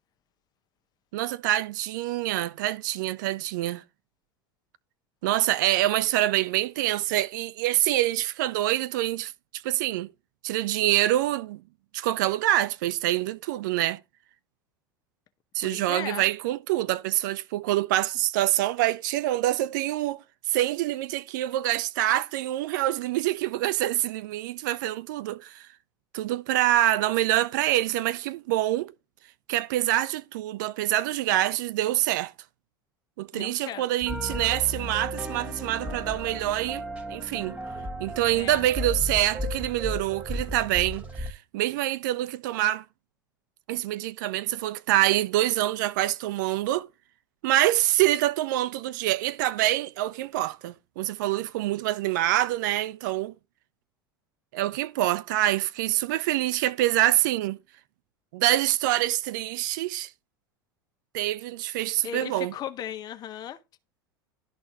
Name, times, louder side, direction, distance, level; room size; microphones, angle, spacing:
voice 1, 1.1-3.8 5.2-9.3 9.6-10.1 10.4-11.6 11.9-14.0 15.5-20.2 20.5-25.6 26.1-28.9 29.5-32.3 33.2-37.5 38.0-42.8 43.7-46.9 47.4-53.3 54.5-57.6 58.3-60.1 61.1-62.5, right 14 dB, 55° right, 0.8 m, -26 dB
voice 2, 15.6-16.2 33.3-33.9 38.3-38.7 62.0-63.6, left 10 dB, 35° left, 1.3 m, -37 dB
sound 1, 34.0-41.3, equal, 10° right, 1.9 m, -34 dB
12.5 x 4.3 x 5.6 m
figure-of-eight pair, 80°, 12 cm